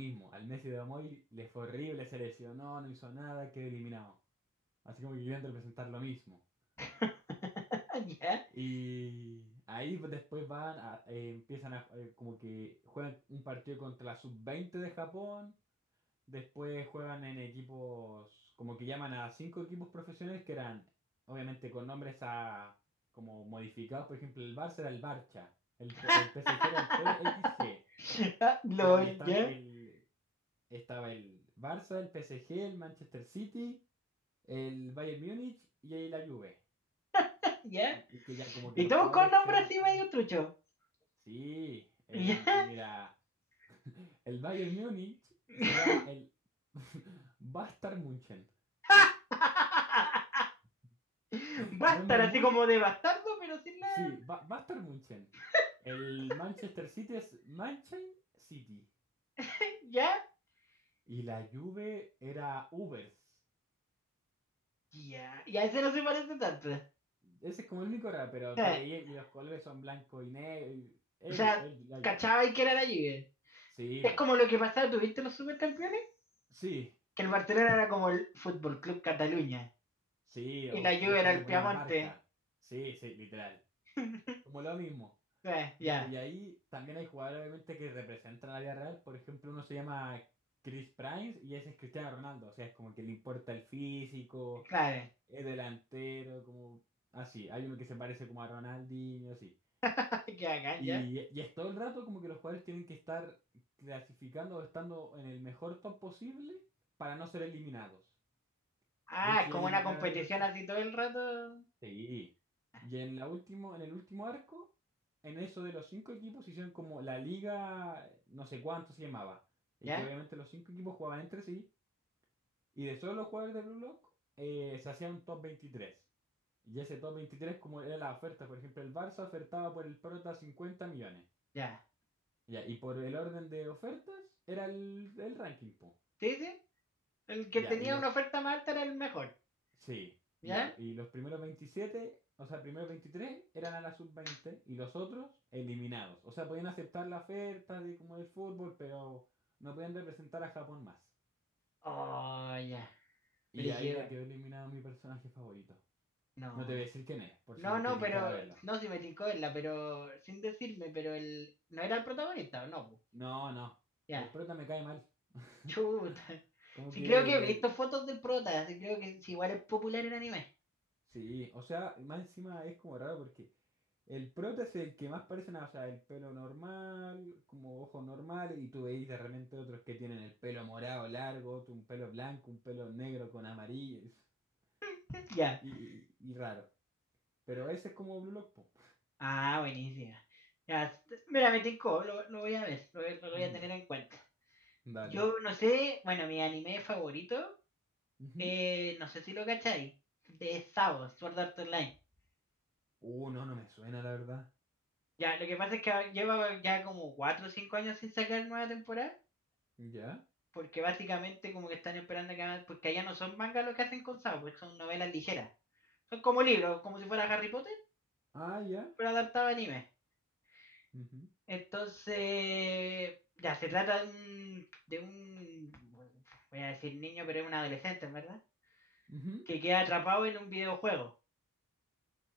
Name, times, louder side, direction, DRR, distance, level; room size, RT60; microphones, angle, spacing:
voice 1, 0.0-4.1 4.8-6.4 8.5-15.5 16.3-20.8 21.3-22.7 23.1-25.5 25.8-27.8 28.8-30.0 30.7-33.8 34.5-36.5 37.9-38.0 38.3-39.7 41.3-43.1 43.7-45.2 45.7-46.2 46.7-48.5 51.6-52.6 53.9-55.3 55.9-58.8 61.1-63.1 67.2-70.9 71.2-72.2 73.7-74.2 76.5-76.9 80.3-82.1 82.6-83.6 84.5-85.1 85.8-90.2 90.6-94.6 95.3-96.8 97.1-99.5 100.8-103.3 103.8-106.6 107.0-108.0 109.2-110.3 111.8-112.3 112.8-114.6 115.2-119.4 119.8-121.6 122.8-123.9 124.4-125.9 126.7-131.2 132.5-134.2 134.5-135.9 137.5-138.0 139.8-140.1 140.4-142.1 142.4-149.2 149.6-151.0 153.5-155.8 156.5-158.6 163.1-163.7 164.1-165.0 165.3-165.7 166.1-166.2 166.7-167.6 171.1-173.3 174.1-184.2 185.6-186.6 187.5-188.9 193.3-193.7 194.9-195.2 198.2-198.5 203.0-204.4 209.8-210.2 218.3-218.9 220.9-221.3 229.1-229.5, right 1 dB, 15° right, 0 dB, 0.9 m, -45 dB
voice 2, 6.8-7.1 7.9-8.4 25.9-26.3 28.0-29.5 37.1-40.5 42.1-42.6 45.5-46.0 48.8-50.5 51.3-54.1 55.3-56.1 59.4-60.2 64.9-66.8 68.6-68.8 71.3-71.6 72.0-73.2 73.5-73.7 74.0-76.0 77.2-79.7 80.7-82.1 84.0-84.4 85.4-86.0 94.7-95.0 99.8-101.0 109.1-111.6 112.7-112.8 119.9-120.1 131.5-131.8 136.2-136.5 137.3-139.3 140.4-140.7 144.3-144.4 151.8-152.9 153.6-154.0 156.4-156.7 157.6-161.5 161.7-162.8 164.1-164.3 165.7-166.4 166.6-170.4 184.8-185.6 189.2-190.2 190.7-190.9 191.3-194.2 195.1-197.5 198.4-199.9 200.3-201.9 205.2-209.1 210.6-215.5 216.1-217.7 219.0-219.8 220.6-220.7 221.5-223.1 223.4-224.6 224.9-225.8 226.5-228.4 229.5-231.1, left 1 dB, 10° left, 2 dB, 1.3 m, -33 dB
7.1 x 4.8 x 2.8 m, 0.28 s
head